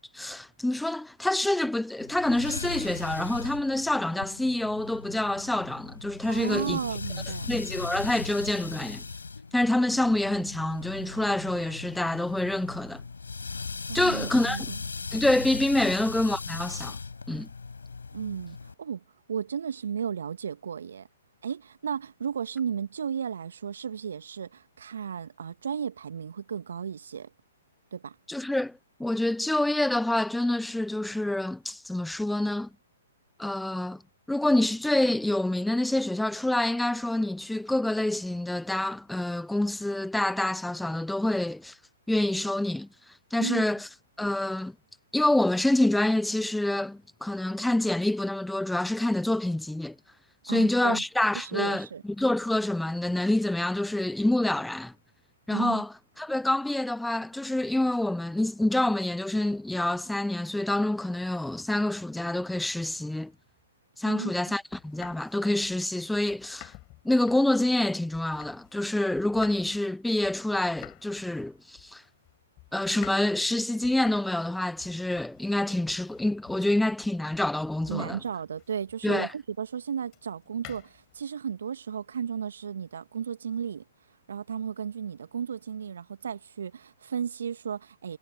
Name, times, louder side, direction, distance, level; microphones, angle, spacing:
voice 1, 0.1-6.8 7.5-9.0 9.5-13.0 13.9-14.7 15.1-17.0 17.3-17.5 28.3-32.7 33.4-34.0 34.3-41.8 42.1-43.9 44.2-44.7 45.1-50.0 50.4-54.9 55.5-63.3 64.0-66.7 67.0-72.0 72.7-78.2 79.0-79.3, left 1 dB, 5° left, 0.5 m, -27 dB
sound 1, 2.0-18.7, left 4 dB, 75° left, 5.9 m, -39 dB
voice 2, 6.3-7.5 13.9-14.8 15.8-16.0 18.1-21.1 21.4-27.3 27.9-28.2 43.4-43.6 50.5-51.0 51.3-52.0 55.5-55.8 64.1-64.4 77.9-83.8 84.3-88.2, right 7 dB, 65° right, 1.7 m, -34 dB
sound 2, 64.7-68.9 69.2-79.1 80.1-81.2, left 24 dB, 30° left, 6.1 m, -51 dB
figure-of-eight pair, 120°, 0 cm